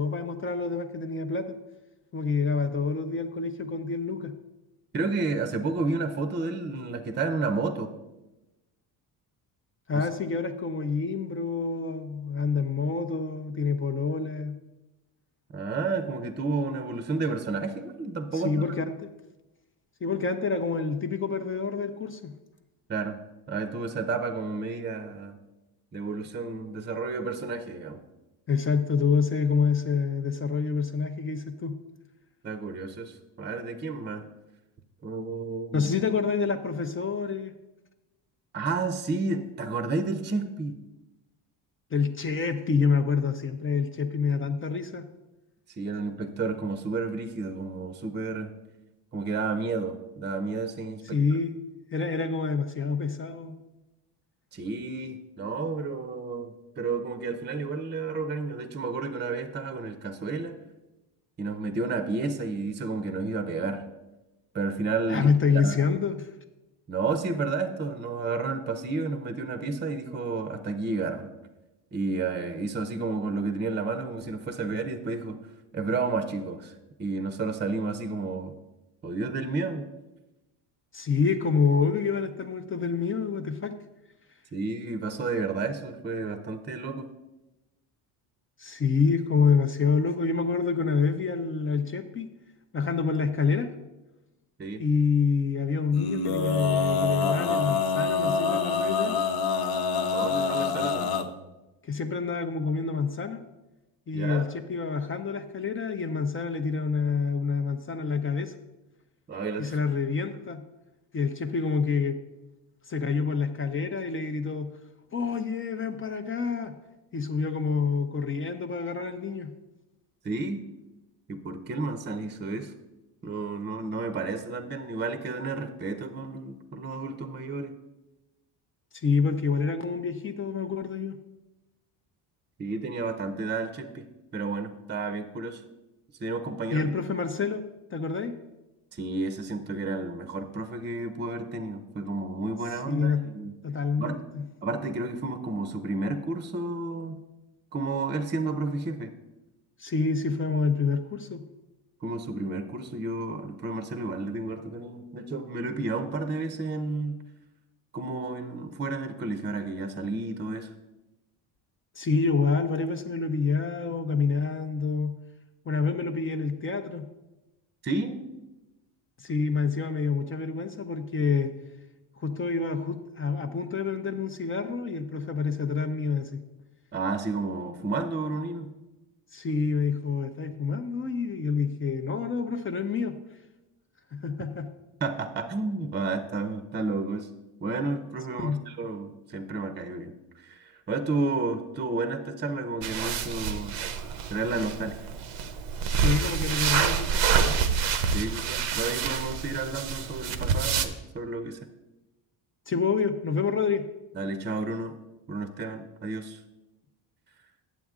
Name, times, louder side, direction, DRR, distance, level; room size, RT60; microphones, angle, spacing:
voice 1, 0.0-1.6 2.1-4.3 9.9-14.6 18.3-19.1 20.0-22.3 28.5-31.8 35.7-37.5 41.9-45.1 51.1-51.6 51.9-53.6 65.1-66.3 80.9-83.7 88.6-92.3 92.7-93.7 94.8-99.2 101.8-103.4 104.1-108.5 109.6-110.6 111.1-112.2 112.9-114.7 115.1-116.7 117.1-119.5 128.9-131.2 136.7-137.6 137.9-138.3 142.9-143.2 143.6-144.4 149.8-151.4 162.0-165.2 165.7-167.1 169.2-171.5 172.2-176.4 179.3-183.2 184.1-184.7 188.4-188.6 195.9-197.6 202.7-203.9, left 5 dB, 30° left, 7 dB, 0.5 m, -27 dB
voice 2, 4.9-7.9 9.9-10.1 15.5-18.6 22.9-23.2 23.5-25.4 25.9-28.0 32.4-34.3 35.0-35.9 38.5-40.7 45.8-48.5 49.1-51.2 54.5-60.6 61.4-63.9 64.5-65.3 65.6-65.8 66.9-71.3 71.9-75.4 75.7-78.5 79.0-79.9 84.5-87.1 94.6-94.8 100.1-101.1 104.1-104.4 109.3-109.8 120.2-120.6 121.3-122.7 123.2-127.7 132.6-134.1 134.3-135.6 136.2-136.9 138.9-143.5 144.0-144.2 144.6-147.2 147.7-149.1 152.0-157.2 157.9-160.7 167.8-168.2 176.9-178.7 185.0-187.3 187.6-193.8 194.3-195.0 198.1-201.6 204.1-204.9 205.3-206.4, right 3 dB, 25° right, 9 dB, 0.7 m, -31 dB
Male singing, 95.9-101.2, left 5 dB, 55° left, 0.9 m, -26 dB
sound 1, 192.8-200.9, right 6 dB, 80° right, 0.8 m, -27 dB
9.1 x 7.1 x 3.6 m, 1.0 s
cardioid pair, 90°, 45 cm